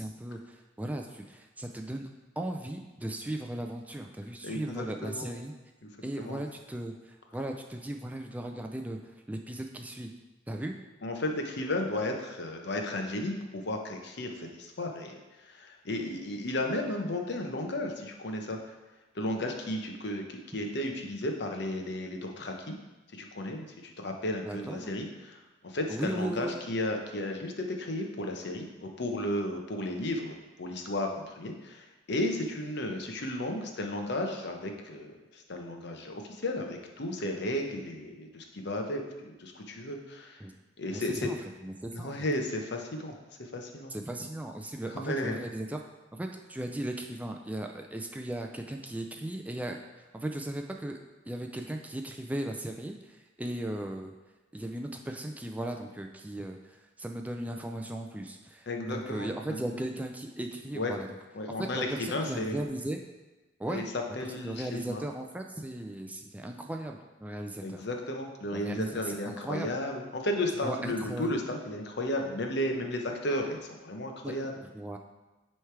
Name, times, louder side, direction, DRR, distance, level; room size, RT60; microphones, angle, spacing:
voice 1, 0.0-2.1 2.4-5.5 6.0-10.1 10.5-10.8 20.5-20.6 24.4-24.9 25.9-26.6 40.4-40.5 40.9-41.4 41.6-42.3 43.9-45.8 46.1-51.0 51.3-54.1 54.5-61.1 61.6-63.0 63.6-63.9 64.2-67.9 68.5-69.7 70.6-71.3 74.2-74.3 74.6-75.0, right 1 dB, 10° right, 3 dB, 0.3 m, -37 dB
voice 2, 4.4-5.3 6.2-6.4 11.0-18.6 19.1-22.7 23.1-28.7 29.0-40.4 40.8-41.3 41.9-43.1 43.4-43.9 44.9-45.3 58.7-59.6 60.7-60.9 61.3-62.6 63.7-63.8 64.1-65.0 67.6-74.5, left 1 dB, 60° left, 3 dB, 0.8 m, -34 dB
9.7 x 3.3 x 4.6 m, 1.1 s
head